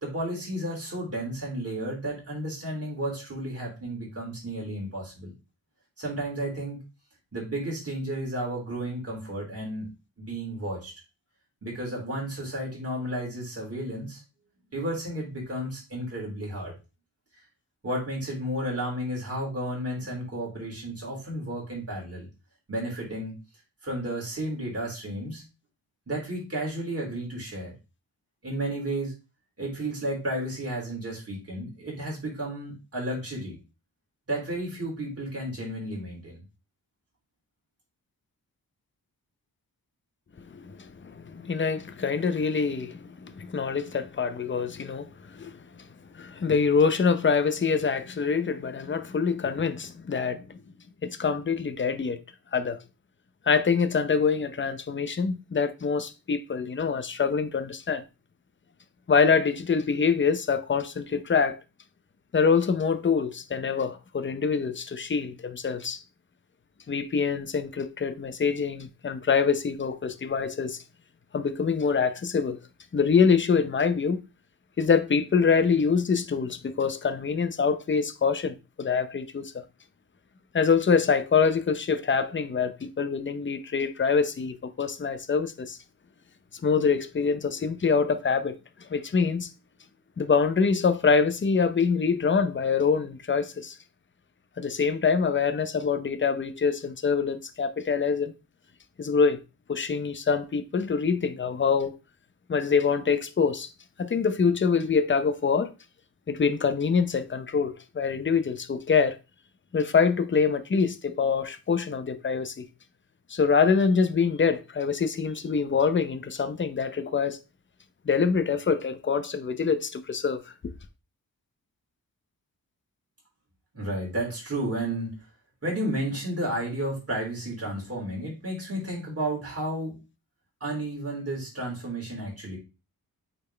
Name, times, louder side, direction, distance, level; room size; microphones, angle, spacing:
voice 1, 0.0-5.3 6.0-6.8 7.3-9.9 10.2-10.9 11.6-14.2 14.7-16.7 17.8-22.3 22.7-23.4 23.8-25.4 26.1-27.7 28.4-29.1 29.6-33.6 34.3-36.4 123.7-125.2 125.6-129.9 130.6-132.6, right 1 dB, 40° right, 4.3 m, -32 dB
voice 2, 40.4-45.8 46.1-50.5 51.0-52.2 52.5-52.8 53.5-58.0 59.1-61.6 62.3-66.0 66.9-70.8 71.3-72.6 72.9-74.2 74.8-79.5 80.5-85.8 86.6-88.6 88.9-89.5 90.2-93.8 94.6-98.3 99.0-99.4 99.7-102.0 102.5-103.7 104.0-105.7 106.3-109.2 109.7-112.7 113.3-117.4 118.1-120.4, left 5 dB, 30° left, 0.7 m, -25 dB
8.5 x 4.2 x 3.3 m
wide cardioid pair, 115°, 37 cm